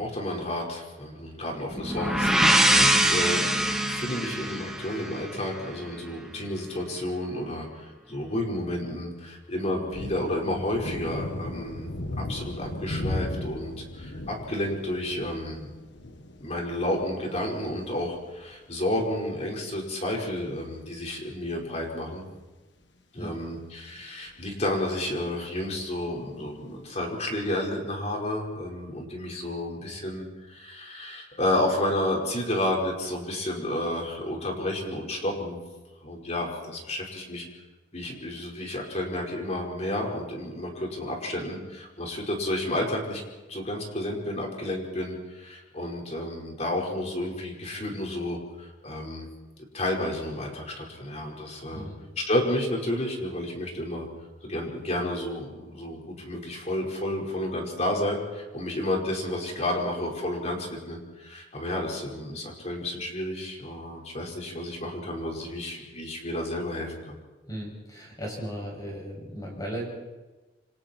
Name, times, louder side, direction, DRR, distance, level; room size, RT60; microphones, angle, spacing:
voice 1, 0.0-3.5 3.8-11.9 12.2-15.7 16.4-22.2 23.1-35.6 36.0-37.4 37.9-43.2 43.5-49.3 49.7-51.9 52.3-54.1 54.4-67.2, left 1 dB, 35° left, 0 dB, 5.0 m, -31 dB
sound 1, 1.7-5.5, right 1 dB, 5° right, 1.7 m, -23 dB
sound 2, 9.9-18.9 19.3-19.4 21.5-21.6 24.0-24.1 24.3-24.4 25.6-25.7 26.4-26.5, left 1 dB, 70° left, 1.7 m, -36 dB
voice 2, 67.5-69.8, equal, 20° left, -1 dB, 7.3 m, -36 dB
28.0 x 26.0 x 4.6 m, 1.2 s
head